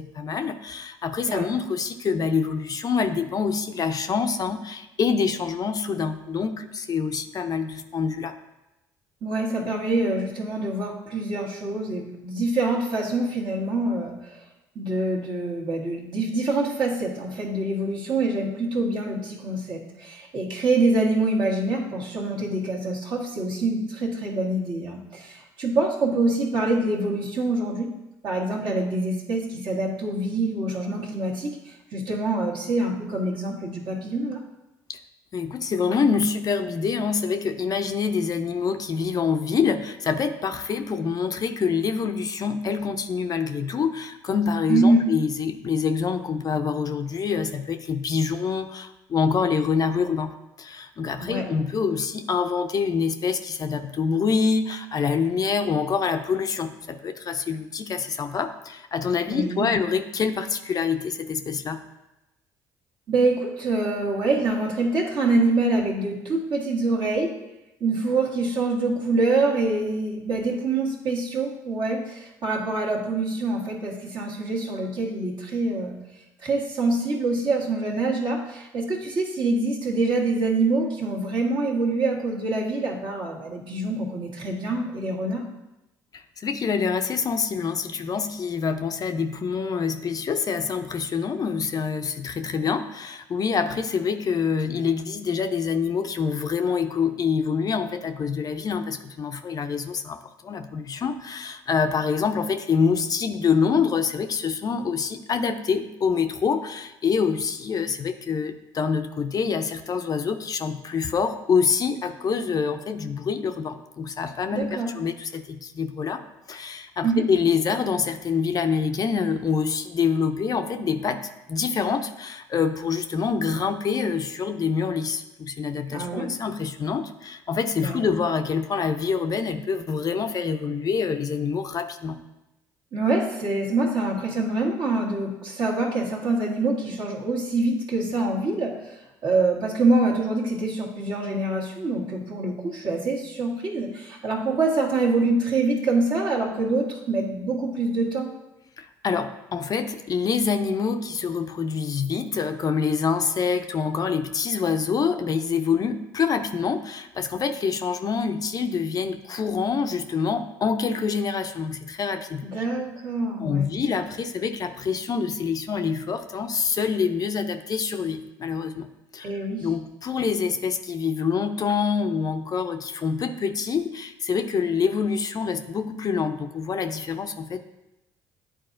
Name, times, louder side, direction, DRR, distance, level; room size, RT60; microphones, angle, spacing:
voice 1, 0.0-8.3 34.9-35.0 35.3-61.8 86.1-132.2 148.8-162.5 163.4-169.3 169.6-177.6, left 6 dB, 40° left, 7 dB, 0.5 m, -26 dB
voice 2, 9.2-14.4 14.7-27.9 28.2-34.4 44.7-45.1 51.2-51.5 59.3-59.8 63.1-67.3 67.8-75.9 76.4-85.4 114.5-114.9 117.0-117.3 125.9-126.3 127.8-128.1 132.9-148.3 162.4-163.7 169.2-169.7, right 2 dB, 50° right, -2 dB, 1.5 m, -25 dB
10.0 x 4.1 x 2.6 m, 0.96 s
hypercardioid pair, 55°, 10 cm